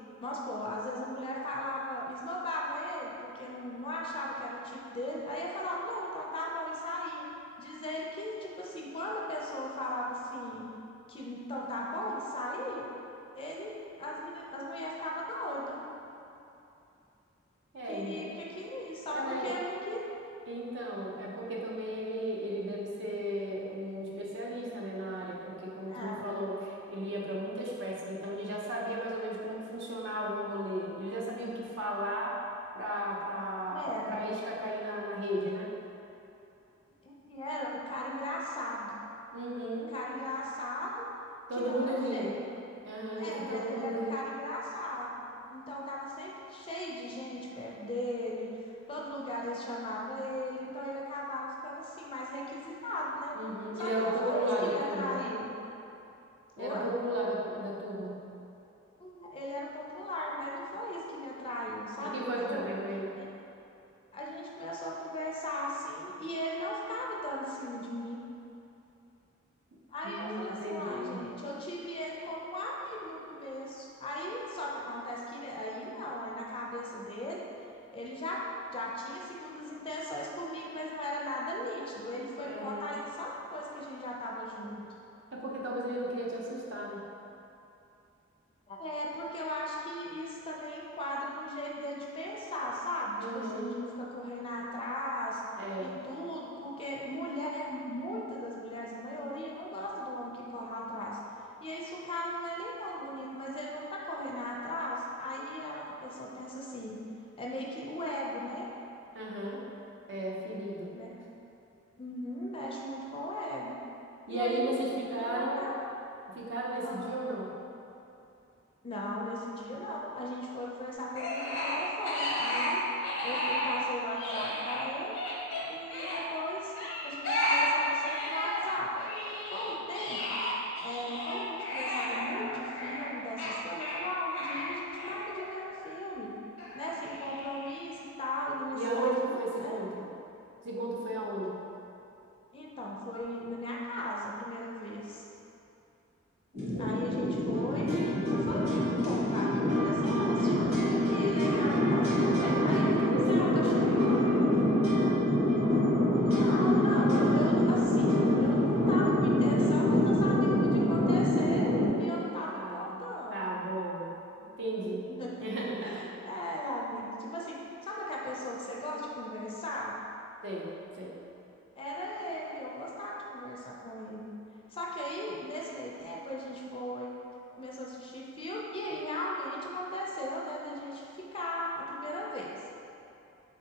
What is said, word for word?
Nossa, pô, às vezes a mulher falava, esnobava ele, porque não, não achava que era o tipo dele. Aí eu falava, não, então tá bom, e saía. Diz ele que, tipo assim, quando a pessoa falava assim, que então tá bom, e saía, ele, as, as mulheres ficavam doidas. É, queria que queria, só é, porque ele queria. Então, é porque também ele, ele deve ser um especialista, né, na área, porque como tu é. falou, ele ia para muitas peças, então ele já sabia mais ou menos como funcionava o rolê, ele já sabia o que falar para a isca cair na, na rede, né? Ele era um cara engraçado. Uhum. Um cara engraçado. Todo mundo vê. Uhum. É, ele era um cara engraçado. Então tava sempre cheio de gente perto dele, todo lugar eles chamavam ele, então ele acabava ficando assim, mais requisitado, né? Uhum. Só que ele era popular. Ele era popular da turma. Ele era popular, mas não foi isso que me atraiu, sabe? E que foi também com ele? A gente começou a conversar assim, e ele não ficava dando em cima de mim. Aí eu falei assim, ah, gente, eu tive ele como um amigo no começo. Aí só que acontece que aí não, aí na cabeça dele, ele já, já tinha segundas intenções comigo, mas não era nada nítido. Ele foi contar isso só depois que a gente já estava junto. É porque talvez ele não queria te assustar, né? É, porque eu acho que isso também enquadra no jeito dele de pensar, sabe? Tipo assim, de ficar correndo atrás é. e tudo, porque mulher, muitas das mulheres, a maioria, não gosta do homem que corre atrás. E aí, se o cara não é nem tão bonito, mas ele não tá correndo atrás, aí a pessoa pensa assim, é meio que o ego, né? Uhum. É, ferido. É. Uhum, mexe muito com o ego. E aí vocês ficaram, ficaram nesse dia ou não? Não, nesse dia não. A gente foi conversar com ele no telefone. Aí eu fui passei lá no WhatsApp e depois a gente conversava sempre no WhatsApp. Com o tempo, é, como a gente conversava muito de filme, dessas coisas, eu falei, ah, um dia a gente marca de ver um filme, né? Sem compromisso e tal. E aonde foi esse encontro? Esse encontro foi aonde? Então, foi na minha casa a primeira vez. Aí a gente foi, eu falei, bom, tá, eu assim, nossa, que legal, aí você não tá chorando? Não, não, eu assim, eu não tava com intenção, mas eu sabia o que podia acontecer e eu não tava contando. Tá bom, entendi. É, tipo assim, sabe aquela pessoa que você gosta de conversar? Sei, sei. Era ele, eu gostava de conversar com ele. Só que aí, nesse meio tempo, a gente foi, começou a assistir filme e aí realmente aconteceu, né, da gente ficar a primeira vez.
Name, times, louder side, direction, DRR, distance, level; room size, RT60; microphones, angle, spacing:
voice 1, 0.2-7.2 7.6-10.7 11.1-12.9 13.4-15.8 17.9-20.1 25.9-26.3 33.6-34.2 37.0-38.9 39.7-41.1 41.6-42.4 43.2-45.2 45.5-48.5 48.9-53.3 53.8-55.6 56.6-56.9 59.0-62.1 62.5-62.7 63.1-63.3 64.1-68.2 69.9-77.4 77.9-78.5 78.7-84.8 88.7-95.4 95.8-101.2 101.6-107.0 107.4-108.7 110.9-111.1 112.0-113.8 114.3-114.7 115.2-115.7 116.8-117.1 118.8-122.8 123.2-125.2 125.7-126.7 127.0-128.9 129.5-130.4 130.8-136.4 136.7-139.8 142.5-145.2 146.8-147.9 148.3-152.9 153.3-154.2 156.2-163.5 164.9-165.5 165.8-170.0 171.8-174.3 174.7-177.1 177.6-182.5, left 1 dB, 30° left, -3 dB, 0.4 m, -37 dB
voice 2, 17.7-18.3 19.1-19.5 20.5-32.4 32.7-35.7 39.3-39.9 41.5-42.4 42.8-44.2 53.3-55.2 56.6-58.2 62.0-63.1 70.0-71.2 82.4-82.9 85.3-87.1 93.2-93.7 95.6-96.0 109.1-109.6 110.1-110.9 114.3-115.6 116.3-117.5 138.7-140.1 140.6-141.6 152.3-154.6 161.7-163.0 163.3-164.1 164.4-165.1 165.4-166.1 170.4-171.2, right 1 dB, 65° right, -3 dB, 0.6 m, -35 dB
sound 1, 121.2-123.8 124.1-126.2 126.8-128.7 129.0-136.0 136.6-137.9, left 1 dB, 85° left, 0.7 m, -33 dB
sound 2, 146.5-161.9, left 1 dB, 35° right, 1.1 m, -26 dB
3.6 x 3.5 x 2.8 m, 2.8 s
head